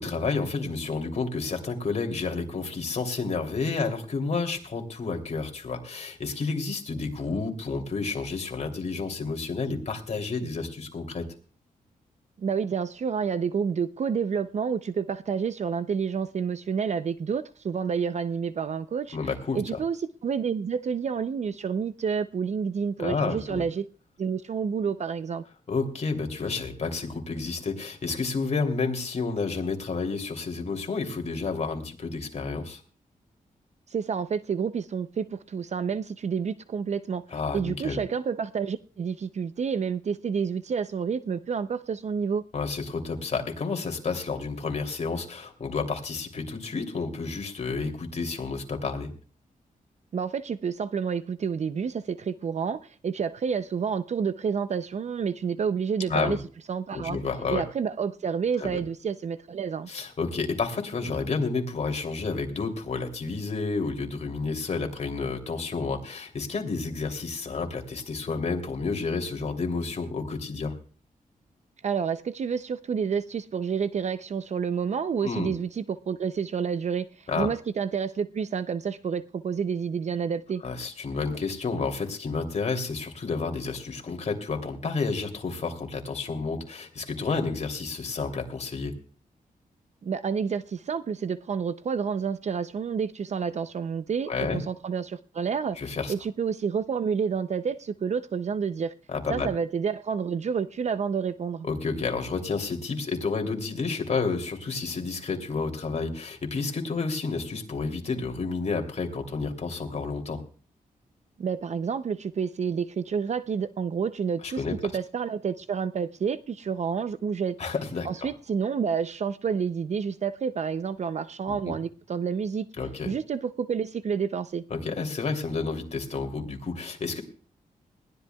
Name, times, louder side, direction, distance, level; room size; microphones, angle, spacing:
voice 1, 0.0-11.3 19.1-19.8 23.0-23.6 25.7-32.8 37.3-38.0 42.5-49.1 56.1-56.4 56.9-57.6 58.6-58.8 59.9-70.7 75.2-75.5 77.3-77.5 80.6-88.9 94.3-94.6 95.8-96.1 99.1-99.5 101.6-110.4 114.4-114.8 117.6-118.3 121.5-121.8 122.8-123.1 124.7-127.2, left 4 dB, 50° left, 3.0 m, -30 dB
voice 2, 12.4-19.2 19.5-23.9 24.2-25.4 33.9-37.2 37.5-42.4 50.1-56.4 56.7-57.2 57.5-59.9 71.8-80.6 90.0-95.8 96.1-98.9 99.3-101.7 111.4-117.6 118.0-122.7 123.1-124.6, right 6 dB, 50° right, 0.6 m, -29 dB
20.5 x 15.5 x 2.3 m
wide cardioid pair, 135°, 15 cm